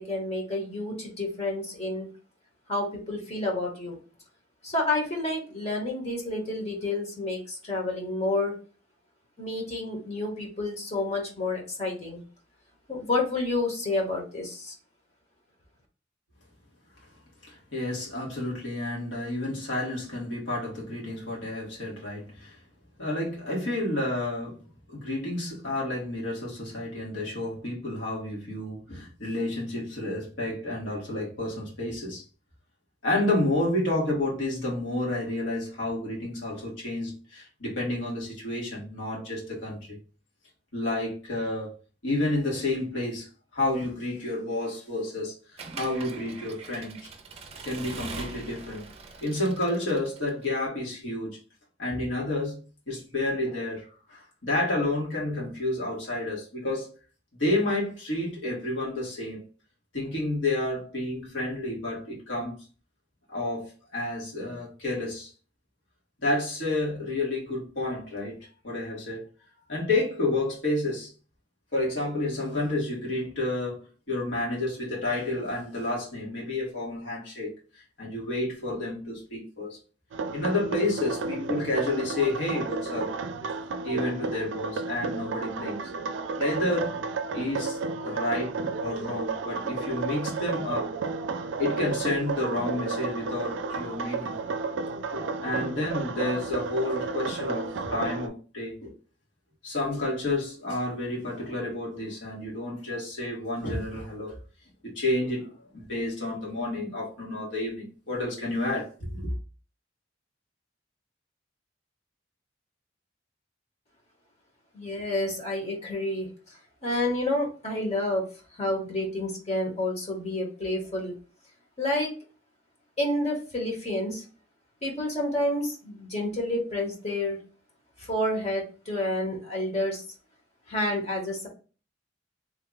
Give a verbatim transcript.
can make a huge difference in how people feel about you. So I feel like learning these little details makes traveling more, meeting new people so much more exciting. What will you say about this? Yes, absolutely, and uh, even silence can be part of the greetings. What I have said, right? Uh, like I feel uh, greetings are like mirrors of society, and they show people how we view relationships, respect, and also like personal spaces. And the more we talk about this, the more I realize how greetings also changed depending on the situation, not just the country. Like uh, even in the same place, how you greet your boss versus how you greet your friend can be completely different. In some cultures, that gap is huge, and in others, it's barely there. That alone can confuse outsiders because they might treat everyone the same, thinking they are being friendly, but it comes off as uh, careless. That's a really good point, right? What I have said. And take workspaces. For example, in some countries, you greet uh, your managers with the title and the last name, maybe a formal handshake, and you wait for them to speak first. In other places, people casually say, "Hey, what's up?" even to their boss, and nobody blinks. Neither is right or wrong, but if you mix them up, it can send the wrong message without you meaning. And then there's a whole question of time of day. Some cultures are very particular about this, and you don't just say one general hello. You change it based on the morning, afternoon, or the evening. What else can you add? Yes, I agree. And you know, I love how greetings can also be a playful. Like in the Philippines, people sometimes gently press their forehead to an elder's hand as a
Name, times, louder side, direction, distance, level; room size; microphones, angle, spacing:
voice 1, 0.0-2.1 2.7-4.0 4.6-8.5 9.4-12.2 12.9-14.7 114.7-116.3 116.8-118.2 118.6-121.1 121.8-122.1 123.0-124.2 124.8-127.4 128.0-130.0 130.7-131.5, left 1 dB, 35° left, 1.2 m, -29 dB
voice 2, 17.4-22.6 23.0-24.6 24.9-32.2 33.0-40.0 40.7-41.7 42.0-43.3 43.5-47.1 47.6-48.9 49.2-51.4 51.8-56.9 57.4-59.4 59.9-62.6 63.3-65.3 66.2-69.2 69.7-71.1 71.7-77.5 78.0-79.8 80.3-83.1 83.8-85.9 86.4-87.0 87.3-90.9 91.2-91.3 91.6-94.3 95.1-98.9 99.6-104.4 104.8-109.3, left 2 dB, 80° left, 1.8 m, -30 dB
Accelerating revving vroom / Mechanisms, 45.6-50.5, right 4 dB, 35° right, 0.5 m, -42 dB
sound 1, 80.1-98.3, right 4 dB, 90° right, 0.4 m, -32 dB
3.4 x 2.3 x 3.9 m
head